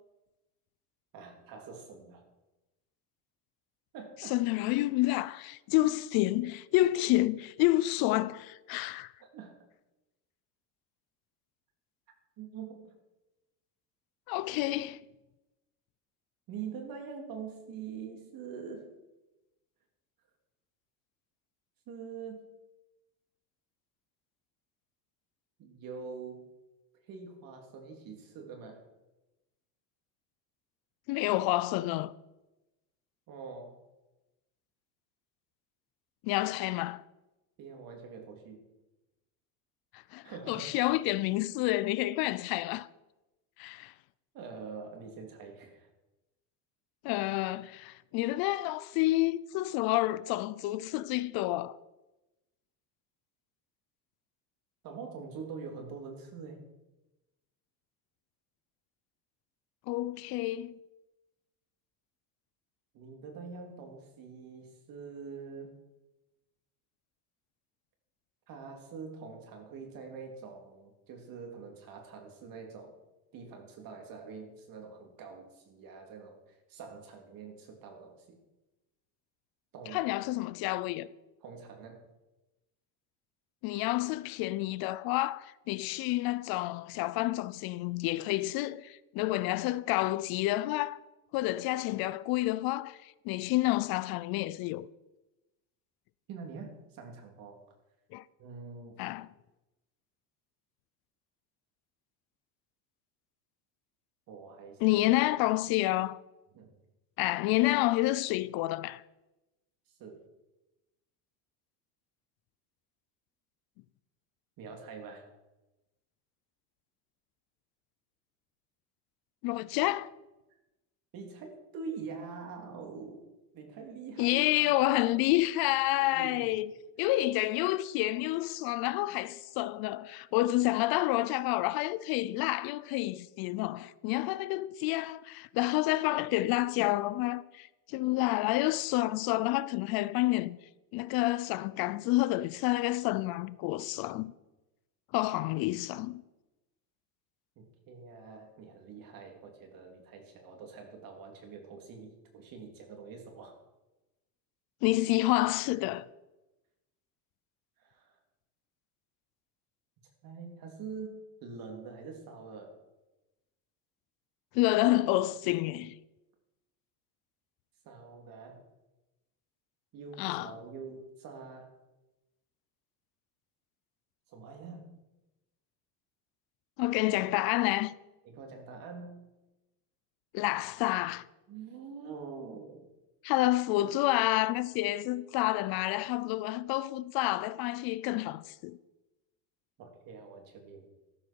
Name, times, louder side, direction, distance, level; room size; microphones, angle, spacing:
voice 1, 1.1-2.2 3.9-4.4 9.3-9.5 12.4-13.0 16.5-18.9 21.9-22.5 25.6-26.5 27.1-28.8 33.3-33.8 37.6-38.6 40.2-40.7 44.3-45.9 54.8-56.7 62.9-65.8 68.5-73.0 73.3-76.4 76.7-78.4 79.7-80.0 81.4-82.0 96.3-97.6 98.4-99.0 104.3-105.0 106.5-106.7 110.0-110.2 114.6-115.3 121.1-123.3 123.5-125.4 126.0-126.5 147.6-153.6 157.8-158.2 160.2-162.8 167.8-168.6 169.9-171.7 174.3-174.9 178.2-179.2 181.5-182.9 189.8-190.9, right 5 dB, 55° right, 3.6 m, -45 dB
voice 2, 4.3-9.1 14.3-15.0 31.1-32.1 36.2-37.0 40.1-42.9 43.6-43.9 47.0-51.8 59.9-60.8 79.9-81.1 83.6-91.0 91.3-94.9 98.1-98.2 99.0-99.3 104.8-106.2 107.2-109.0 119.4-120.1 124.2-126.7 127.0-140.6 140.9-144.3 145.1-146.2 154.8-156.1 164.5-166.0 170.2-170.5 176.8-177.9 180.3-181.2 183.2-188.8, left 17 dB, 60° left, 0.6 m, -29 dB
14.0 x 12.5 x 4.7 m
supercardioid pair, 120°, 41 cm